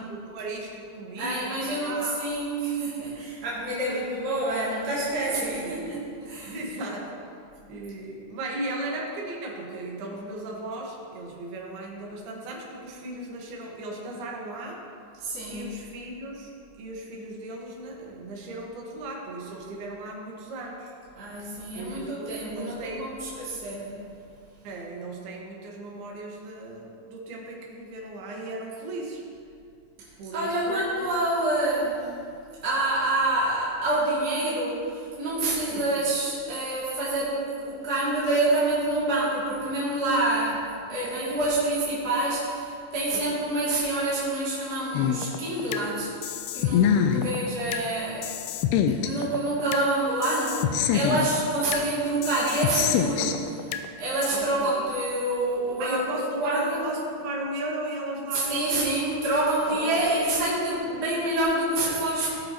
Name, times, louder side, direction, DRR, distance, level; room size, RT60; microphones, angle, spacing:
voice 1, 0.0-2.2 3.8-4.0 5.5-5.7 6.5-7.1 7.7-14.8 15.5-20.9 21.7-23.1 24.6-29.2 30.2-31.1 35.7-35.9 43.1-43.3 54.3-54.7 55.8-59.0 59.6-60.0, right 1 dB, 80° right, -2 dB, 3.5 m, -36 dB
voice 2, 1.2-6.5 7.6-7.7 15.2-15.7 21.2-24.0 30.3-32.1 32.6-46.1 46.5-48.4 48.9-53.6 54.0-56.1 56.4-56.8 58.3-62.3, right 2 dB, 30° right, -9 dB, 2.6 m, -27 dB
sound 1, 44.9-45.9 46.2-47.9 48.2-49.9 50.2-51.9 52.2-53.9 54.2-54.3, left 8 dB, 90° left, 2.6 m, -25 dB
18.5 x 9.2 x 3.0 m, 2.4 s
omnidirectional pair, 4.5 m